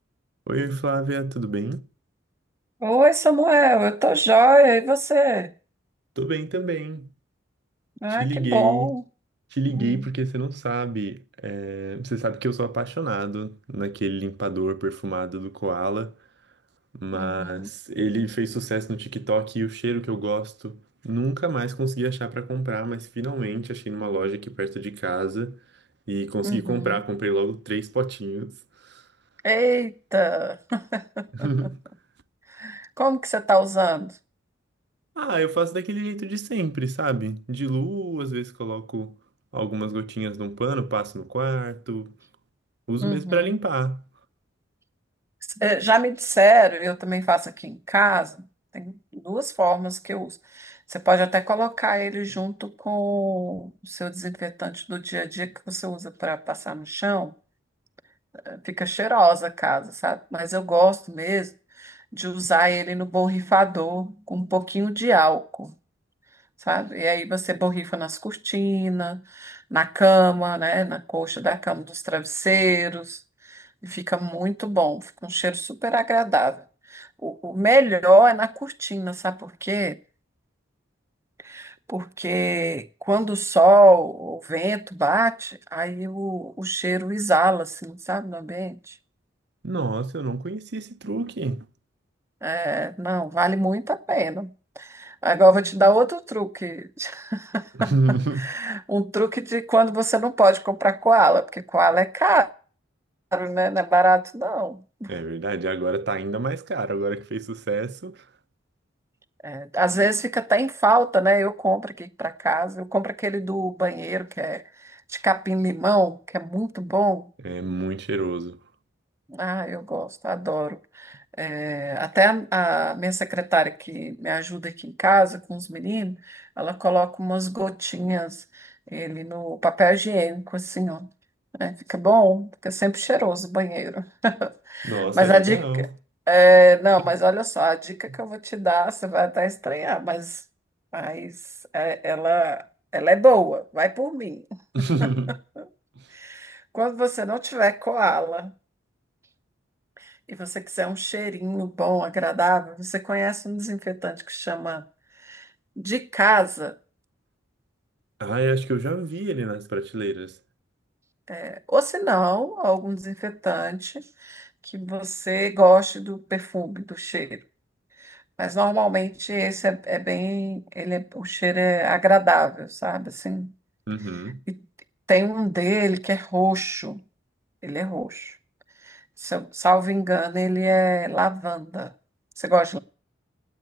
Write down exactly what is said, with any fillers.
Oi, Flávia, tudo bem? Oi, Samuel, eu tô joia, e você? Tô bem também. Te Ah, que liguei, bom. te liguei Hum. porque você não sabe. é, Você sabe que eu sou apaixonado naquele limpador perfumado do Koala, Uhum. mas ele fez sucesso no TikTok e o cheiro que eu gosto nunca mais consegui achar pra comprar, mas finalmente achei numa loja aqui perto de casa e consegui comprar. Uhum. Comprei logo três potinhos. Eita! Como que você tá usando? Ah, eu faço daquele jeito de sempre, sabe? Diluo, às vezes coloco algumas gotinhas num pano, passo no quarto, uso mesmo pra Uhum. limpar. Eh, Já me disseram, eu também faço aqui em casa, tem duas formas que eu uso. Você pode até colocar ele junto com o seu desinfetante do dia a dia que você usa para passar no chão. Fica cheirosa a casa, sabe? Mas eu gosto mesmo de usar ele no borrifador com um pouquinho de álcool, sabe? E aí você borrifa nas cortinas, na cama, né? Na coxa da cama, dos travesseiros, e fica muito bom, fica um cheiro super agradável. O, o melhor é na cortina, sabe por quê? Porque quando o sol, o vento bate, aí o, o cheiro exala, assim, sabe, no ambiente. Nossa, eu não conhecia esse truque. É, não, vale muito a pena. Agora eu vou te dar outro truque. Um truque de quando você não pode comprar koala, porque koala é caro, né? Não é barato, não. É verdade, agora tá ainda mais caro. Agora que fez sucesso. É, às vezes fica até em falta, né? Eu compro aqui para casa. Eu compro aquele do banheiro, que é de capim-limão, que é muito bom. É muito cheiroso. Ah, eu gosto, adoro. É, até a, a minha secretária que me ajuda aqui em casa com os meninos, ela coloca umas gotinhas ele no papel higiênico, assim, ó. É, fica bom, fica sempre cheiroso o banheiro. Nossa, é Mas a dica, legal. é, não, mas olha só, a dica que eu vou te dar, você vai até estranhar, mas, mas é, ela, ela é boa, vai por mim. Quando você não tiver koala, e você quiser um cheirinho bom, agradável, você conhece um desinfetante que chama de casa. Ah, eu acho que eu já vi ele nas prateleiras. Ou se não, algum desinfetante que você goste do perfume, do cheiro. Mas normalmente esse é, é bem, ele é- o cheiro é agradável, sabe? Assim, Uhum. e tem um dele que é roxo. Ele é roxo. Se eu, salvo engano, ele é lavanda. Você gosta?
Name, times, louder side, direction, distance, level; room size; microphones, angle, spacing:
voice 1, 0.5-1.9 6.2-7.1 8.1-8.9 9.5-16.1 16.9-20.8 21.0-25.6 26.1-28.6 28.8-29.0 31.3-31.8 35.2-39.1 39.5-42.1 42.9-44.0 89.6-91.7 97.7-98.5 105.1-108.2 117.4-118.6 134.8-135.9 144.7-145.4 158.2-160.4 173.9-174.4, right 3 dB, 55° right, 0.8 m, -27 dB
voice 2, 2.8-5.5 8.0-9.0 9.8-10.1 17.1-17.7 26.4-27.0 29.4-31.5 32.6-34.1 43.0-43.4 45.6-48.3 48.7-57.3 58.5-61.5 61.8-65.7 66.7-73.2 73.5-76.6 76.9-80.0 81.4-88.9 92.4-94.5 94.8-102.5 103.3-105.1 109.4-114.6 115.1-117.3 119.3-131.1 131.6-135.9 136.3-140.4 140.9-141.3 141.7-142.6 142.9-144.4 145.6-145.7 146.1-148.5 150.3-154.8 155.3-155.4 155.8-156.7 161.3-167.4 168.0-173.5 174.5-174.6 175.1-177.0 177.6-178.3 178.9-181.9 182.4-182.8, right 1 dB, 15° right, 0.7 m, -22 dB
18.5 x 8.9 x 7.8 m
head